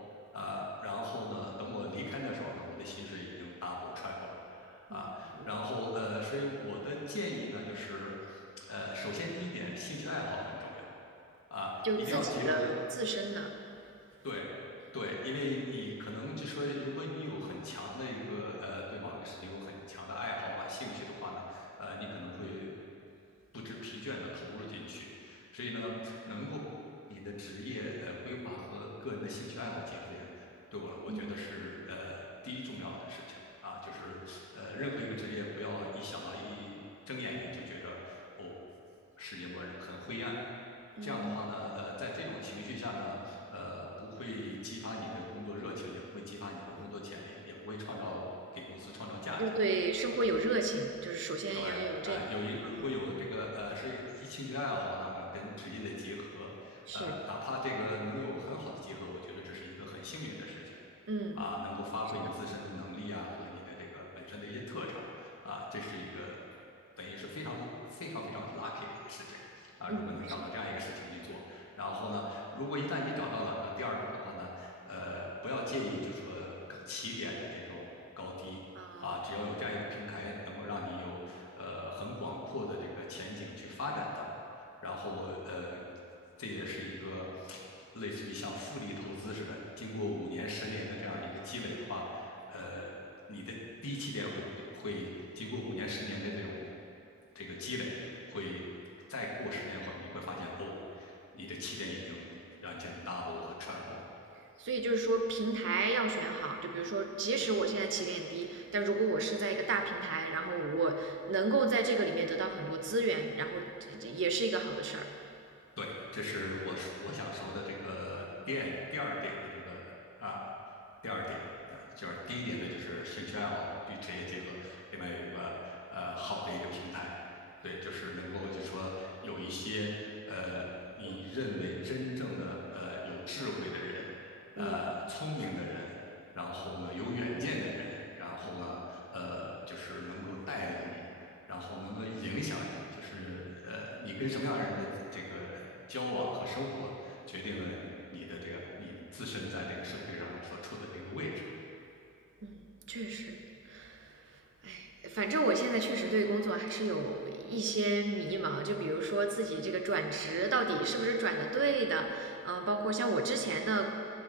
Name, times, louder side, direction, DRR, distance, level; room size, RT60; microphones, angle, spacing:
voice 1, 0.3-8.4 8.7-10.9 11.5-12.7 14.2-14.6 14.9-22.8 23.5-26.6 27.1-36.8 37.1-38.5 39.2-40.4 41.0-49.4 51.5-60.8 61.3-66.4 67.0-78.6 79.0-84.3 84.6-85.8 86.4-87.7 87.9-93.0 93.3-93.6 93.8-96.7 97.3-98.6 99.1-102.3 102.6-104.0 107.4-107.5 115.8-119.9 120.2-120.4 121.0-130.7 131.0-136.0 136.3-147.8 148.1-151.5, left 2 dB, 90° left, -1 dB, 1.3 m, -39 dB
voice 2, 11.8-13.5 31.1-31.3 41.0-41.3 49.4-52.2 56.9-57.1 61.1-61.4 69.9-70.0 78.8-79.1 104.6-115.1 131.0-131.2 134.6-134.8 152.4-153.4 153.7-154.2 154.6-163.9, right 3 dB, 55° right, 5 dB, 0.6 m, -32 dB
15.5 x 5.6 x 2.6 m, 2.6 s
head